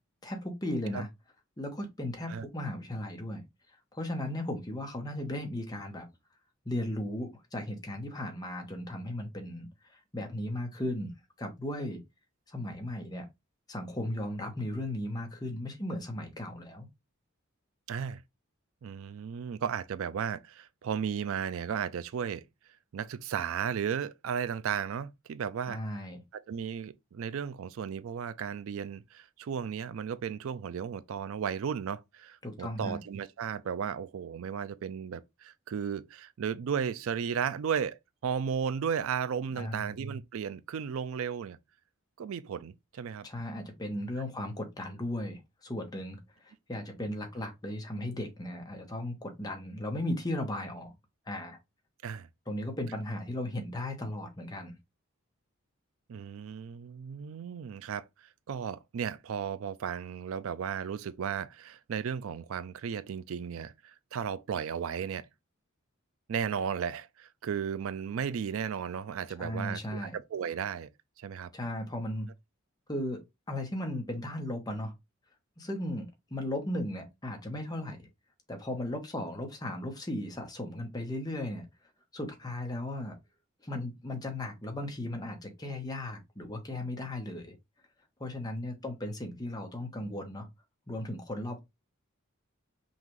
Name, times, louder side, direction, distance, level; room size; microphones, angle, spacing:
voice 1, 0.2-1.1 1.6-3.4 3.9-6.1 6.6-11.1 11.4-12.0 12.5-13.3 13.7-16.9 25.7-26.2 32.4-33.0 39.5-39.9 43.2-50.9 51.3-51.6 52.5-54.8 69.4-70.1 71.5-72.3 72.9-73.2 73.5-74.9 75.6-78.1 78.5-81.7 82.1-83.2 83.6-87.6 88.2-90.5 90.9-91.6, left 1 dB, 20° left, 1.0 m, -36 dB
voice 2, 17.9-18.2 18.8-22.4 22.9-25.8 26.3-41.6 42.2-43.3 52.0-52.3 56.1-65.3 66.3-70.9 71.2-71.5, right 7 dB, 70° right, 0.4 m, -35 dB
5.5 x 2.5 x 3.1 m
head